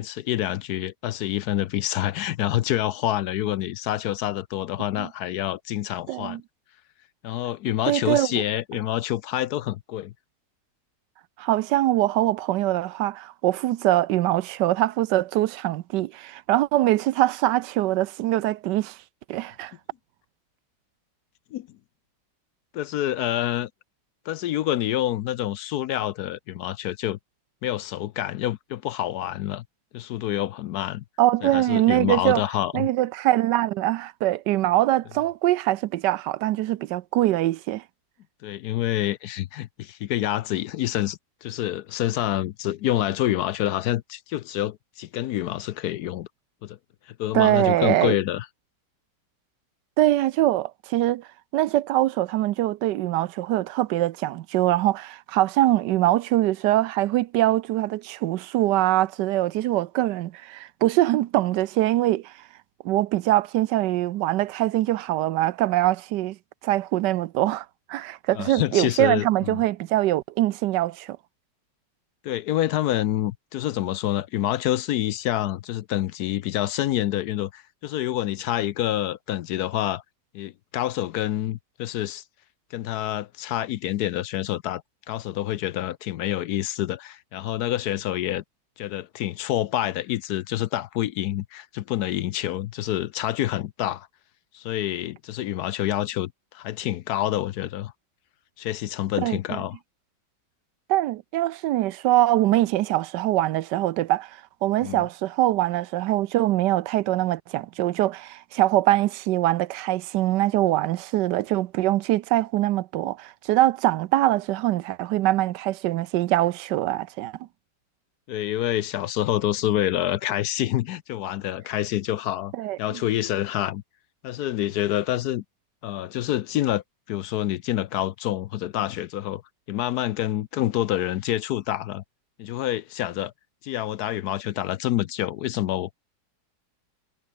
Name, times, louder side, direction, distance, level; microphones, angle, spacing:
voice 1, 0.0-6.4 7.2-10.1 21.5-21.7 22.7-23.7 24.3-27.2 27.6-29.6 29.9-31.0 31.4-32.9 38.4-46.3 46.6-46.8 47.1-48.5 68.3-69.6 72.2-80.0 80.3-82.2 82.7-84.8 85.1-88.4 88.8-94.1 94.5-97.9 98.6-99.8 104.8-105.0 118.3-122.5 122.8-123.8 124.2-125.4 125.8-129.4 129.7-132.0 132.4-133.3 133.6-136.0, left 13 dB, 70° left, 1.1 m, -27 dB
voice 2, 6.1-6.4 7.9-8.4 11.4-19.0 19.3-19.7 31.2-32.4 32.7-37.8 47.3-48.2 50.0-51.3 51.5-62.3 62.8-66.4 66.6-71.2 99.2-99.4 100.9-104.3 104.6-117.4 122.6-122.8, right 15 dB, 80° right, 1.2 m, -23 dB
omnidirectional pair, 1.9 m